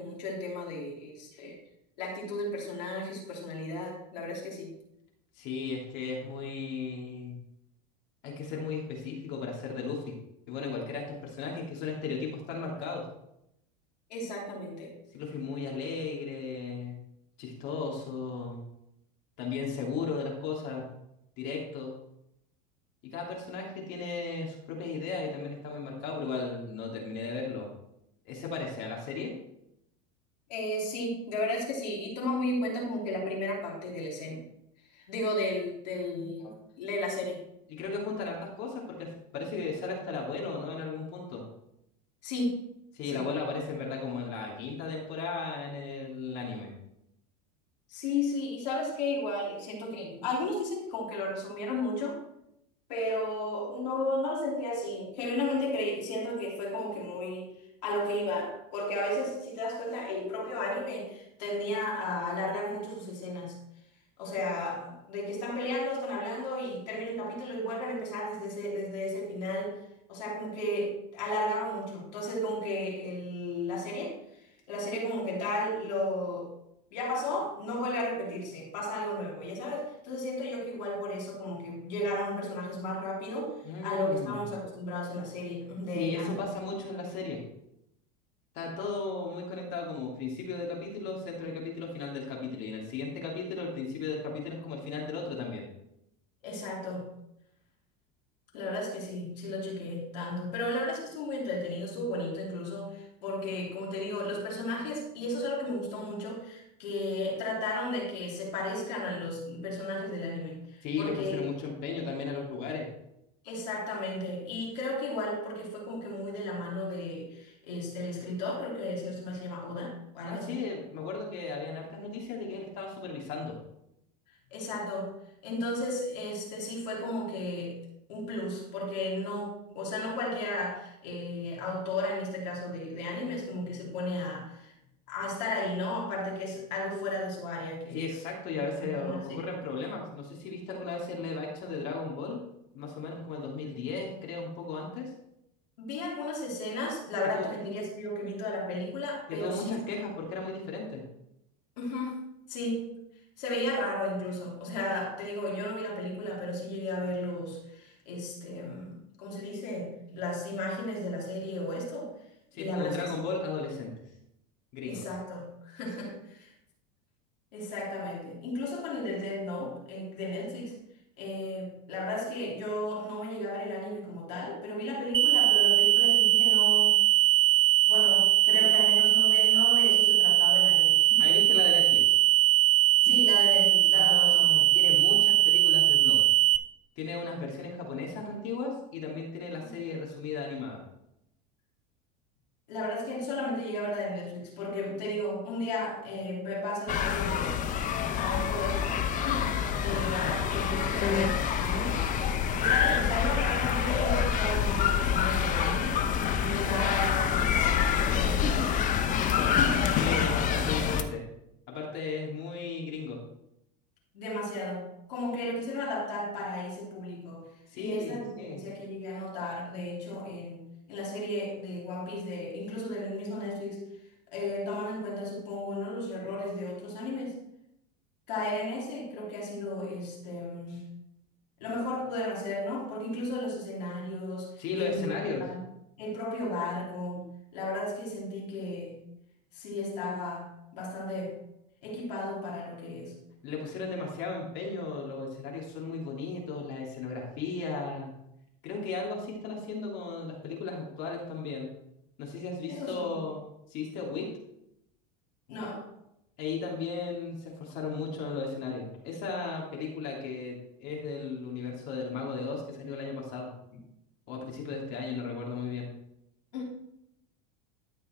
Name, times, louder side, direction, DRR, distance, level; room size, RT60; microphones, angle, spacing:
voice 1, 0.0-1.5 2.0-4.7 14.1-14.9 30.5-34.4 34.9-37.4 42.2-42.6 43.1-43.3 47.9-52.2 52.9-57.5 57.8-63.6 64.2-69.8 70.1-76.5 76.9-83.5 83.8-86.4 96.4-97.1 98.5-111.4 113.4-120.6 124.5-125.1 125.4-127.8 128.1-134.7 135.1-138.2 138.8-139.5 145.8-150.0 151.8-152.2 152.5-152.9 153.4-162.1 162.5-163.1 164.9-166.5 167.5-170.7 171.2-177.0 177.9-181.2 183.0-184.5 189.6-189.7 192.7-197.5 198.1-202.0 202.4-206.0 206.3-208.9 209.4-209.9 214.1-217.4 217.7-220.6 220.9-223.8 224.3-227.3 228.3-230.8 231.6-234.5 234.7-235.1 235.4-235.6 236.0-237.2 237.5-239.0 239.5-241.3 241.8-243.1 252.7-253.1 255.5-255.8 266.5-266.6, left 1 dB, 80° left, -2 dB, 3.5 m, -34 dB
voice 2, 5.4-7.4 8.2-10.0 10.5-13.0 15.1-17.0 17.4-18.6 19.4-20.8 21.4-21.9 23.1-27.7 28.2-29.3 37.7-41.4 42.9-46.7 83.6-84.4 85.9-87.4 88.5-95.6 110.8-112.9 120.2-123.5 137.9-142.4 142.7-145.1 147.3-147.5 149.3-151.0 162.5-163.9 164.7-165.0 181.2-182.1 183.9-186.2 187.0-190.8 199.9-200.4 210.0-211.2 211.7-213.2 217.7-218.6 234.6-235.4 243.4-248.1 248.6-251.7 252.2-253.4 253.7-254.3 256.4-263.5 264.3-265.9, left 4 dB, 60° left, -2 dB, 2.8 m, -36 dB
sound 1, 175.1-186.6, right 15 dB, 25° right, 0.5 m, -21 dB
sound 2, 196.9-211.0, left 8 dB, 40° left, 1.0 m, -27 dB
12.5 x 5.5 x 4.4 m, 0.80 s
hypercardioid pair, 105°, 21 cm